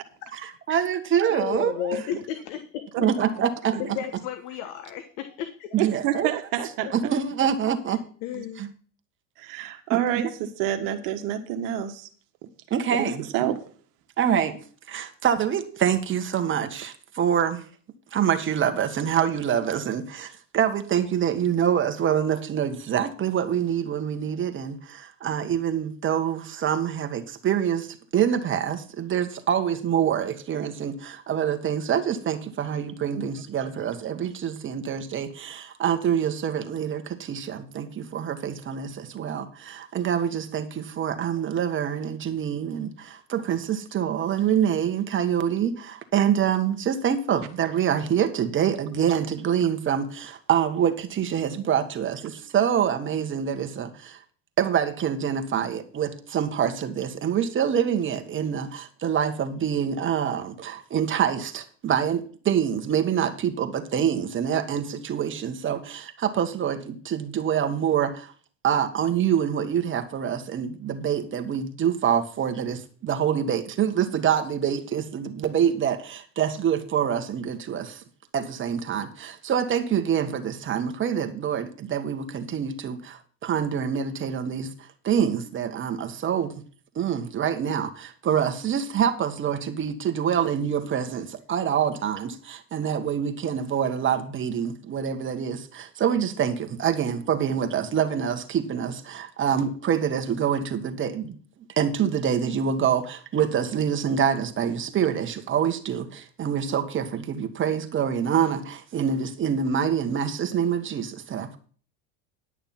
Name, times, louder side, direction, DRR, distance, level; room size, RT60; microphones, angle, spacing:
voice 1, 0.3-1.7 3.0-4.0 5.7-6.3 6.9-8.0 8.6-8.7 9.9-10.0 12.7-13.3 14.2-14.6 14.9-17.6 18.1-54.2 54.6-68.3 68.6-78.0 78.3-84.7 85.0-86.5 86.9-101.4 101.8-111.6, right 8 dB, 30° right, 7 dB, 1.6 m, -26 dB
voice 2, 1.3-3.1 3.8-5.8 6.8-6.9 7.9-8.6, left 10 dB, 65° left, 9 dB, 1.3 m, -33 dB
voice 3, 2.9-3.3 3.7-3.8 5.8-6.9 8.3-8.5 9.4-12.1 13.0-13.6 33.1-33.2, right 11 dB, 60° right, 7 dB, 1.7 m, -28 dB
11.0 x 6.6 x 5.9 m, 0.43 s
supercardioid pair, 110°, 38 cm